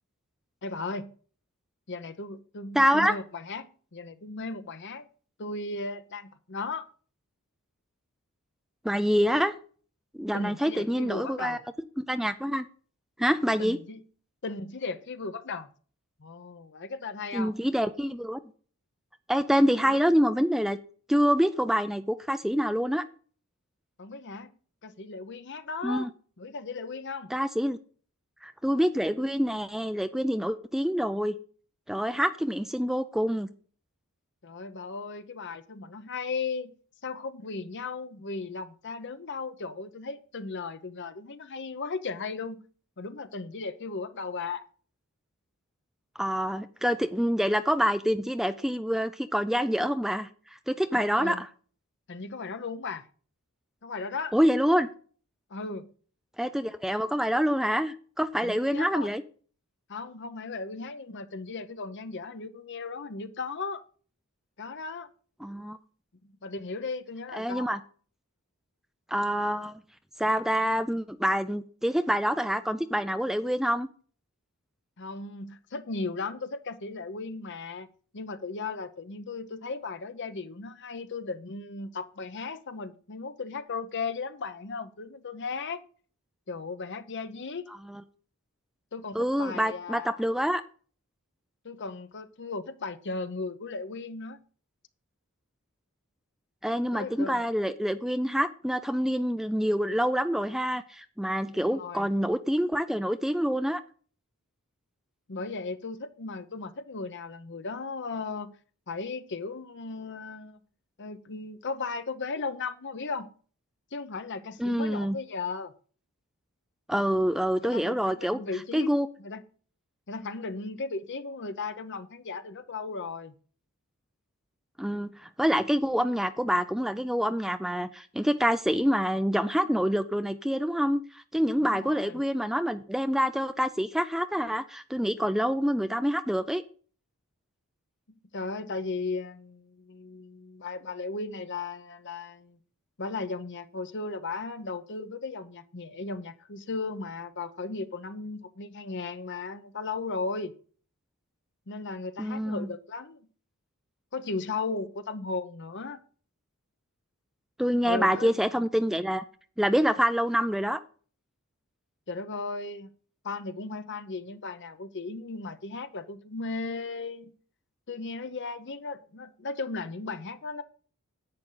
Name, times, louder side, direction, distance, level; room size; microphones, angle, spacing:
voice 1, 0.6-1.1 1.9-5.1 5.4-6.9 10.3-11.6 13.6-14.0 14.4-15.7 16.2-17.5 19.8-20.0 24.0-24.5 24.8-26.1 26.4-27.3 34.4-36.7 37.0-42.6 43.0-44.7 46.8-46.9 50.9-51.4 52.1-53.0 53.8-54.3 55.5-55.9 58.4-59.1 59.9-63.8 64.6-65.1 66.2-67.8 75.0-77.9 78.1-85.8 86.5-87.6 88.9-90.2 91.6-94.4 96.9-97.4 101.5-102.1 105.3-108.5 108.9-110.6 111.0-113.3 113.9-115.7 117.6-118.9 119.2-119.4 120.1-123.3 131.6-132.2 138.1-142.6 143.0-150.5 151.7-153.2 154.1-156.0 157.8-158.3 162.1-162.9 163.2-167.3 167.9-170.6, left 4 dB, 55° left, 0.8 m, -36 dB
voice 2, 2.7-3.1 8.8-9.5 10.1-11.6 12.0-12.7 13.2-13.8 17.3-18.4 19.3-20.8 21.1-23.0 25.8-26.1 27.3-27.8 28.4-31.4 31.9-33.5 46.2-50.3 50.7-51.5 54.3-54.9 56.4-59.2 65.4-65.8 67.3-67.8 69.1-69.8 70.2-73.9 87.9-88.0 89.1-90.6 96.6-103.8 114.6-115.2 116.9-118.4 118.7-119.1 124.8-136.6 152.2-152.7 157.6-159.2 159.6-160.8, equal, ahead, 0.4 m, -26 dB
10.5 x 8.7 x 3.9 m
head